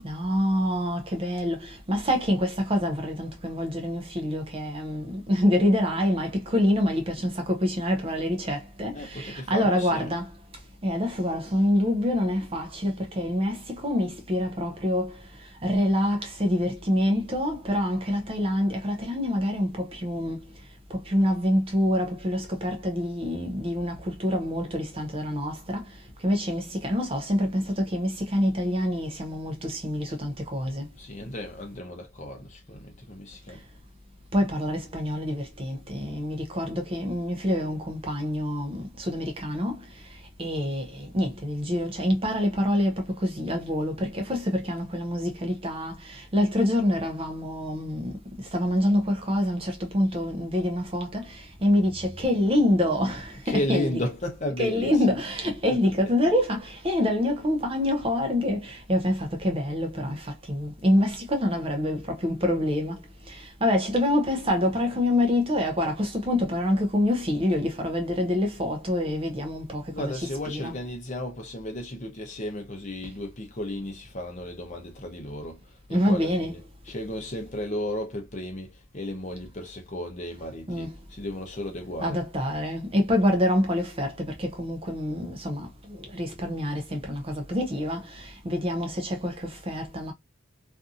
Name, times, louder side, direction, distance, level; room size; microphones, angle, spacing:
voice 1, 0.0-10.3 10.8-20.4 20.9-30.9 34.3-54.0 54.6-70.7 75.9-76.5 80.7-81.0 82.0-90.1, left 1 dB, 25° right, 0.5 m, -26 dB
voice 2, 8.9-10.1 31.0-33.6 53.3-55.0 55.7-56.1 69.9-75.6 75.9-82.3, left 1 dB, 35° left, 0.7 m, -34 dB
2.6 x 2.5 x 2.4 m
head